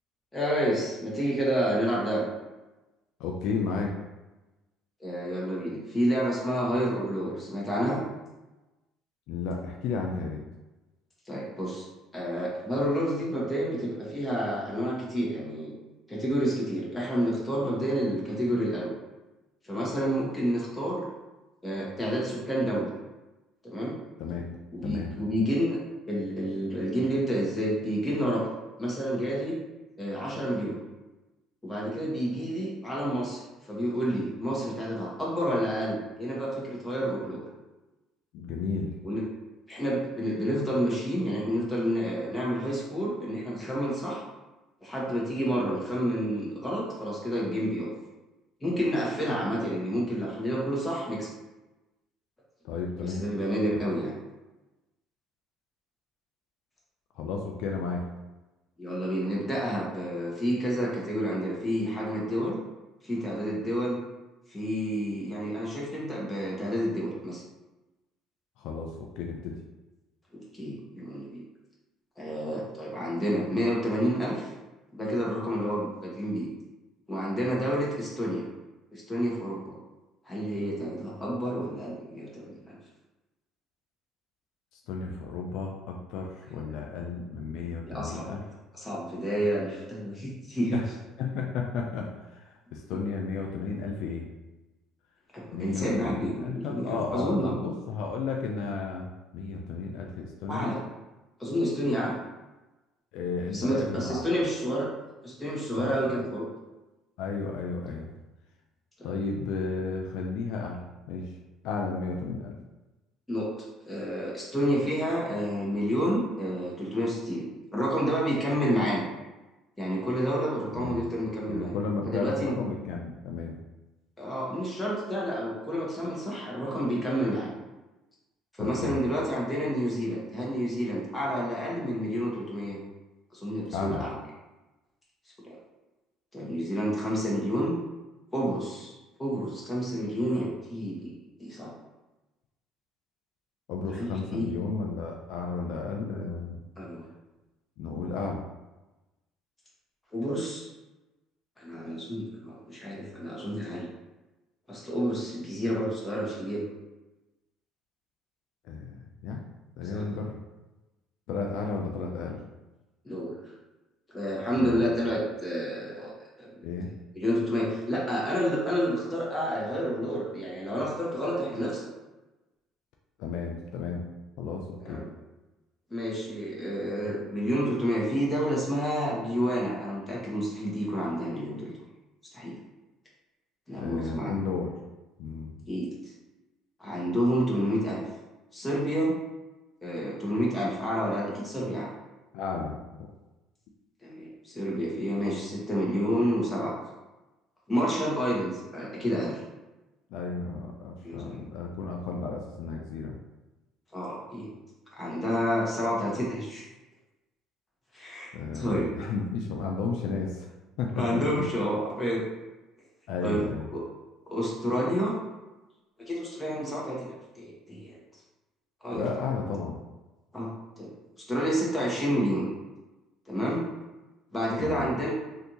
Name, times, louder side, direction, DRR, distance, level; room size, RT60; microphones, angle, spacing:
voice 1, 0.3-2.3 5.0-8.0 11.3-11.9 12.1-15.7 16.1-18.9 19.6-21.0 21.6-22.9 23.6-23.9 24.7-25.8 26.1-28.5 28.8-29.6 30.0-30.8 31.6-33.4 33.7-37.4 39.0-39.2 39.7-44.2 44.8-47.9 48.6-51.3 53.0-54.1 58.8-62.6 63.0-64.0 64.5-67.4 70.3-71.4 72.2-74.5 74.9-76.5 77.1-78.4 78.9-79.7 80.2-82.8 87.9-88.3 88.7-90.8 95.3-97.6 100.5-100.8 101.4-102.2 103.5-104.9 105.2-106.4 109.0-109.1 113.3-113.5 113.8-119.0 119.8-121.7 122.0-122.5 124.2-127.5 128.6-132.8 133.3-134.1 135.4-135.6 136.3-137.7 138.3-141.1 141.4-141.7 143.9-144.5 146.8-147.1 150.1-150.7 151.6-153.9 154.7-156.6 159.9-160.0 163.0-163.3 164.1-166.7 167.1-171.9 174.8-175.1 175.9-181.7 182.3-182.5 183.7-184.3 185.7-185.9 186.8-188.0 188.5-189.1 189.8-191.9 194.0-196.7 197.7-199.4 201.0-201.4 203.9-204.5 204.9-206.7 207.9-208.9 210.9-212.2 213.2-213.4 213.7-213.8 214.3-215.1 216.1-218.0 218.8-219.0 220.3-220.5 220.8-220.9 221.3-222.5 223.3-223.6 224.3-225.1, equal, 15° left, -5 dB, 1.4 m, -29 dB
voice 2, 3.2-3.9 9.3-10.4 24.2-24.6 24.8-25.2 38.3-38.9 52.6-53.3 57.2-58.0 68.6-69.6 84.7-88.4 90.7-90.9 91.2-94.3 95.5-100.7 103.1-104.3 105.8-106.2 107.2-108.1 109.0-111.3 111.6-112.5 120.7-121.1 121.5-123.6 128.6-129.0 133.7-134.0 143.7-146.6 147.8-148.4 158.7-159.4 159.8-160.3 161.3-162.4 164.6-164.9 166.6-166.9 173.2-174.1 174.4-175.1 183.7-184.7 185.2-185.6 192.3-193.1 200.1-203.2 208.3-210.5 210.8-211.2 213.1-213.7 218.9-219.8 224.6-224.9, left 4 dB, 75° left, 1 dB, 0.4 m, -33 dB
3.2 x 2.7 x 3.0 m, 1.1 s
supercardioid pair, 85°, 0 cm